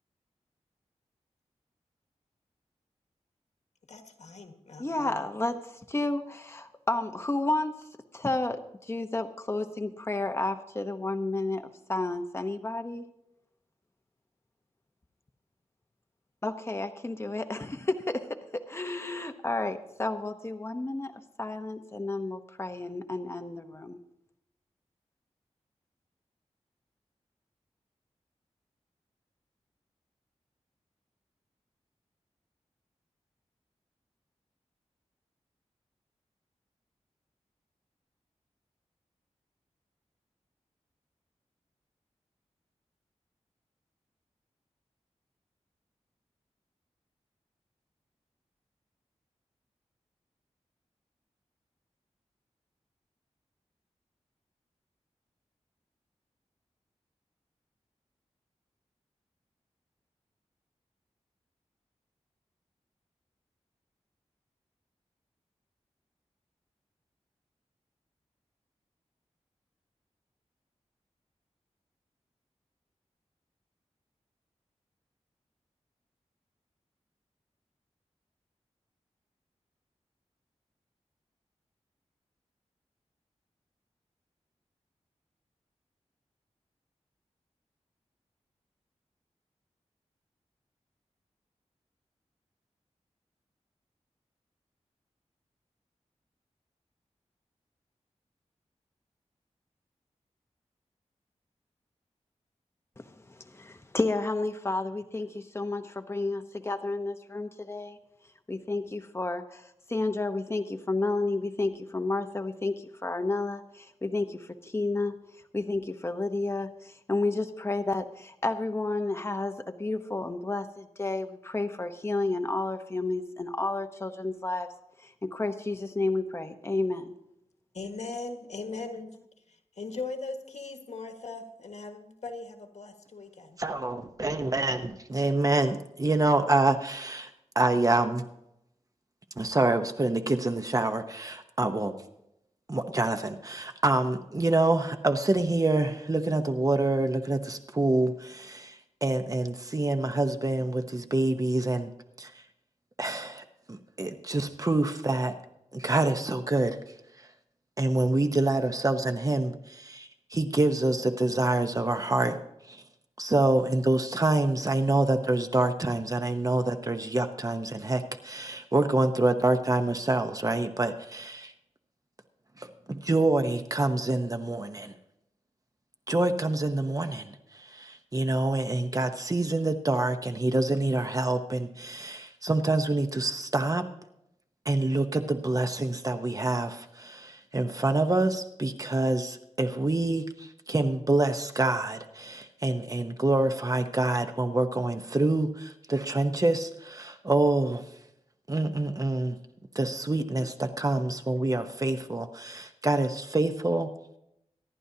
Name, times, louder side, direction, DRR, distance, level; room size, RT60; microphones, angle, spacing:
voice 1, 3.9-5.3 127.7-129.2 129.8-133.6, left 3 dB, 75° left, 4 dB, 1.7 m, -39 dB
voice 2, 4.8-7.7 8.1-13.0 16.4-21.1 21.4-24.0 103.0-108.0 108.5-109.6 109.9-115.2 115.5-124.7 125.0-127.1, left 2 dB, 20° left, 6 dB, 0.9 m, -31 dB
voice 3, 133.6-137.3 137.6-138.3 139.4-141.9 142.7-151.9 152.2-152.3 153.0-153.4 153.7-155.3 155.7-156.8 157.8-162.4 162.7-162.8 163.2-171.5 172.6-174.9 176.1-183.8 184.6-197.8 198.5-199.4 199.7-203.9, right 2 dB, 30° right, 7 dB, 0.9 m, -26 dB
25.0 x 11.0 x 2.8 m, 0.82 s
wide cardioid pair, 95°, 12 cm